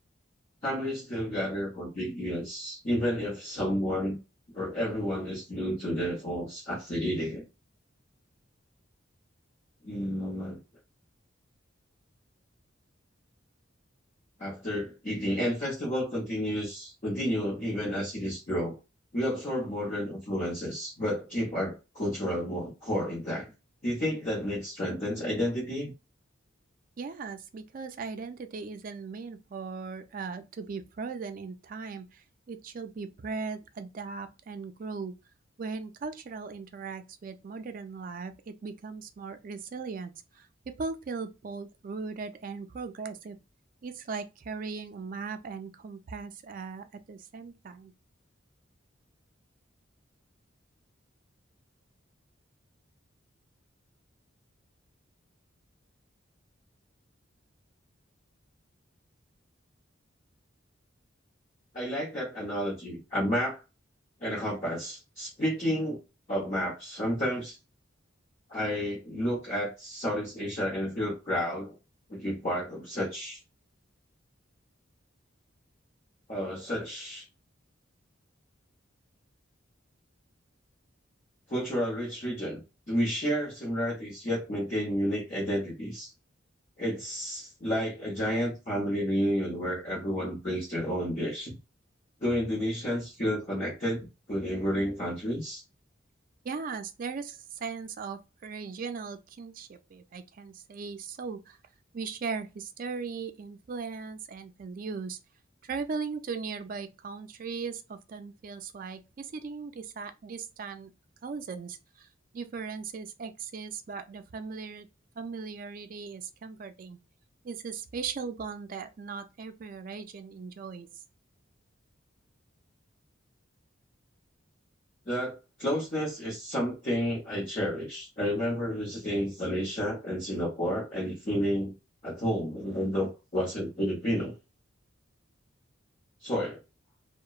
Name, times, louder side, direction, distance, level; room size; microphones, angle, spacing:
voice 1, 0.6-4.2 4.5-7.4 9.8-10.6 14.4-18.7 19.1-23.5 23.8-25.9 61.7-63.6 64.2-66.0 66.3-67.6 68.5-71.7 72.1-73.4 76.3-77.2 81.5-82.6 82.9-86.1 86.8-91.6 92.2-95.6 125.1-131.7 132.0-134.3 136.2-136.6, equal, 40° left, 0.8 m, -31 dB
voice 2, 27.0-35.1 35.6-43.4 43.8-47.9 96.4-101.6 101.9-105.2 105.6-110.9 111.2-112.1 112.3-114.9 115.2-117.0 117.4-120.9, right 5 dB, 45° right, 0.4 m, -38 dB
2.9 x 2.1 x 2.3 m
head